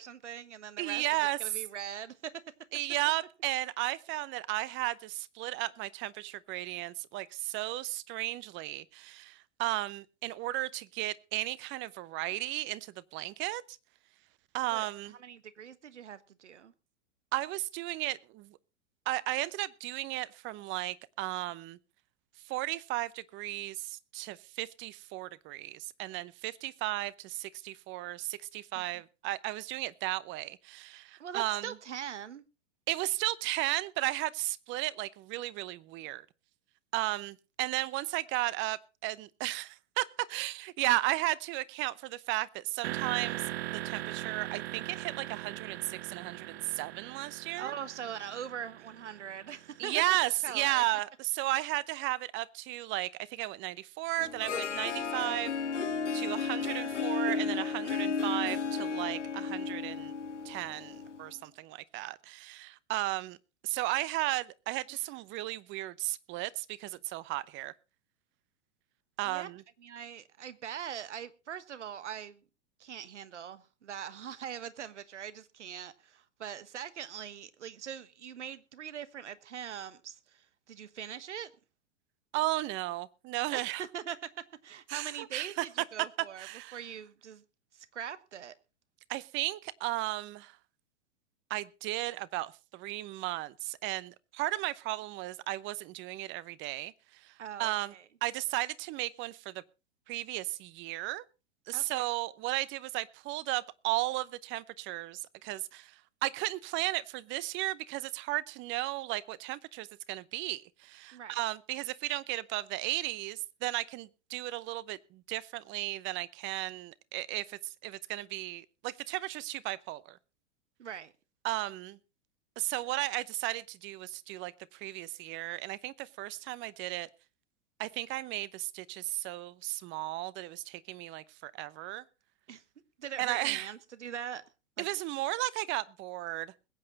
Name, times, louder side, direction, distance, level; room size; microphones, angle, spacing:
voice 1, 0.0-1.0 1.4-2.4 14.7-16.7 28.7-28.8 31.2-32.5 47.6-50.0 50.4-50.8 69.2-69.5 69.8-72.4 72.8-81.5 83.5-86.5 86.7-87.4 87.7-88.5 97.4-98.0 101.7-102.0 111.1-111.4 120.8-121.1 132.5-132.6 133.0-134.4 134.8-134.9, right 9 dB, 80° right, 1.3 m, -42 dB
voice 2, 0.8-1.4 2.7-13.8 14.5-15.1 17.3-18.6 19.1-21.8 22.5-31.7 32.9-36.2 36.9-47.7 49.8-55.5 56.1-60.1 60.4-63.4 63.6-67.7 69.2-69.6 82.3-83.8 84.9-85.7 86.4-86.8 89.1-90.5 91.5-96.9 97.2-97.3 97.6-97.9 98.2-99.6 100.1-101.2 101.7-105.9 106.2-120.2 121.4-122.0 122.6-127.1 127.8-132.0 133.2-133.7 134.8-136.5, right 18 dB, 35° right, 0.8 m, -34 dB
sound 1, 42.8-50.6, right 14 dB, 60° right, 0.9 m, -40 dB
Harp, 54.2-61.3, left 5 dB, 85° left, 2.0 m, -33 dB
21.0 x 8.6 x 4.0 m
hypercardioid pair, 105°, 35 cm